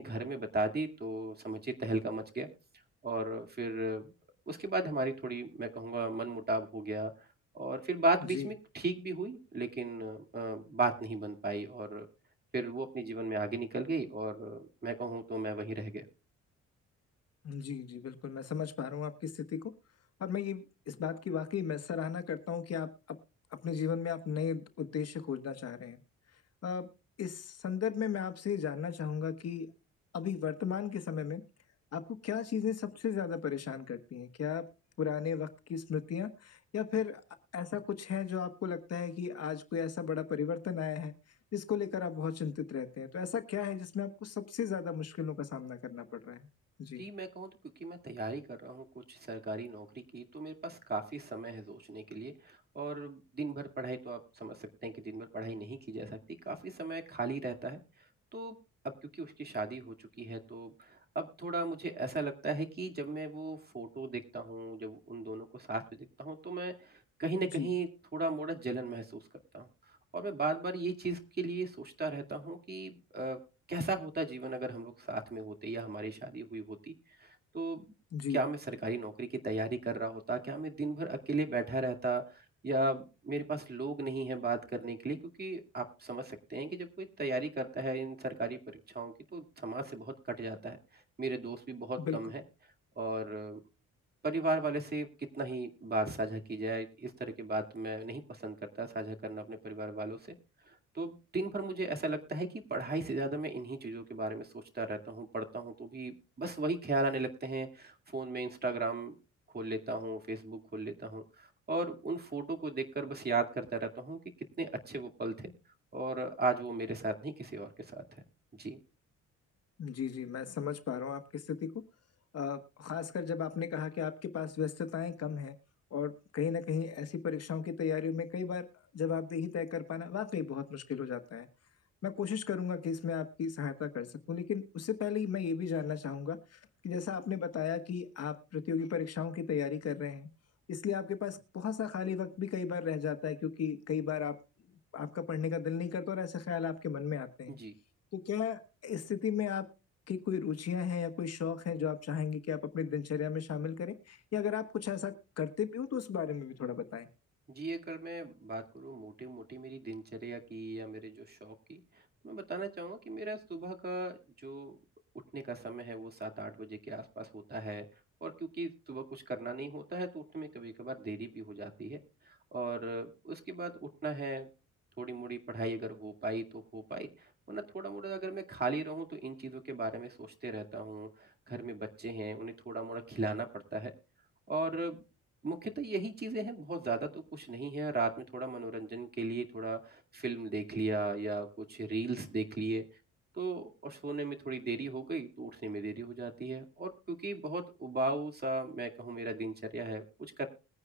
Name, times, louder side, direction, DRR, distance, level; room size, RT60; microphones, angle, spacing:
voice 1, 0.0-2.5 3.0-4.1 4.5-7.3 7.5-12.1 12.5-16.0 47.0-47.5 47.8-49.9 50.1-56.2 56.5-57.8 58.3-58.6 59.2-69.1 69.5-69.7 70.1-73.4 73.7-76.9 77.2-77.8 78.3-88.6 88.9-92.4 93.0-93.6 94.2-100.4 100.7-109.1 109.5-114.2 114.6-115.5 115.9-118.2 118.6-118.8 147.6-147.7 157.5-161.8 162.2-164.8 165.3-167.8 168.2-168.3 168.6-172.0 172.3-174.5 175.0-183.9 184.5-185.0 185.4-192.8 193.3-200.5, right 2 dB, 30° right, 4 dB, 2.3 m, -36 dB
voice 2, 17.4-19.6 20.2-23.2 23.5-26.0 26.6-26.9 27.2-29.7 30.1-31.4 31.9-34.7 35.0-37.2 37.5-41.1 41.5-46.5 46.8-47.0 67.5-67.7 78.1-78.4 92.0-92.2 119.8-121.7 122.3-125.5 125.9-128.7 128.9-131.5 132.0-140.3 140.7-144.4 144.9-147.6 148.1-149.7 150.1-157.1, left 7 dB, 55° left, 9 dB, 1.2 m, -35 dB
21.0 x 9.5 x 2.4 m, 0.31 s
cardioid pair, 90°, 30 cm